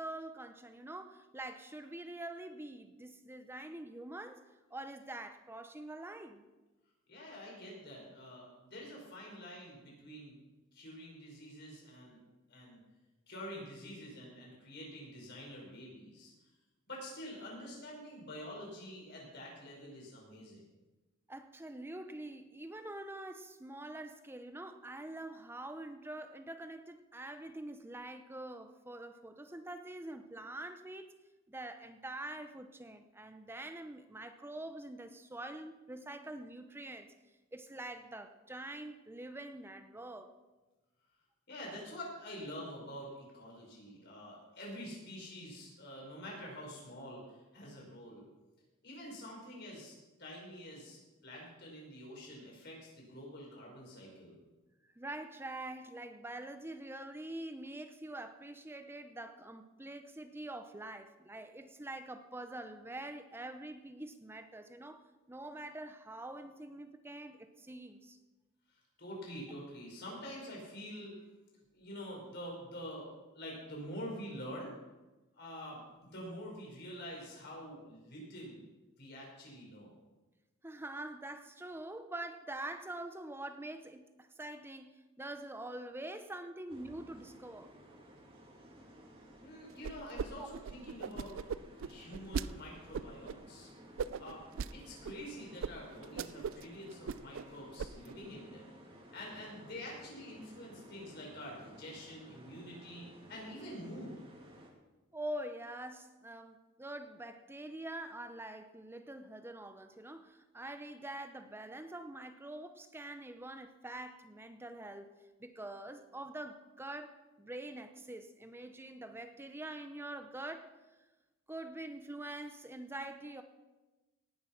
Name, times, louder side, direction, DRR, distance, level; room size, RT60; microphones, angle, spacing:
voice 1, 0.0-4.4 4.7-6.4 21.3-31.1 31.5-37.1 37.5-40.3 55.0-65.0 65.3-68.2 80.6-87.7 89.9-90.1 90.4-90.5 105.1-115.1 115.4-120.7 121.5-123.4, right 1 dB, 10° right, 8 dB, 0.6 m, -45 dB
voice 2, 7.1-10.4 10.7-12.2 12.5-12.8 13.3-16.3 16.9-20.6 41.5-48.3 48.8-54.3 68.7-71.2 71.7-74.7 75.3-78.7 79.0-79.9 89.4-91.4 91.9-93.7 94.2-94.4 94.7-98.7 99.1-104.1, equal, 55° left, -2 dB, 5.2 m, -47 dB
aire acondicionado encendido, 86.7-104.7, equal, 25° right, 2.1 m, -56 dB
sound 1, 89.8-90.3 90.5-92.5 92.9-93.4 94.0-94.7 95.0-95.2 95.6-95.7 96.0-96.6 96.9-97.5 97.8-98.1, right 6 dB, 70° right, 0.4 m, -38 dB
18.5 x 7.4 x 5.9 m, 1.1 s
head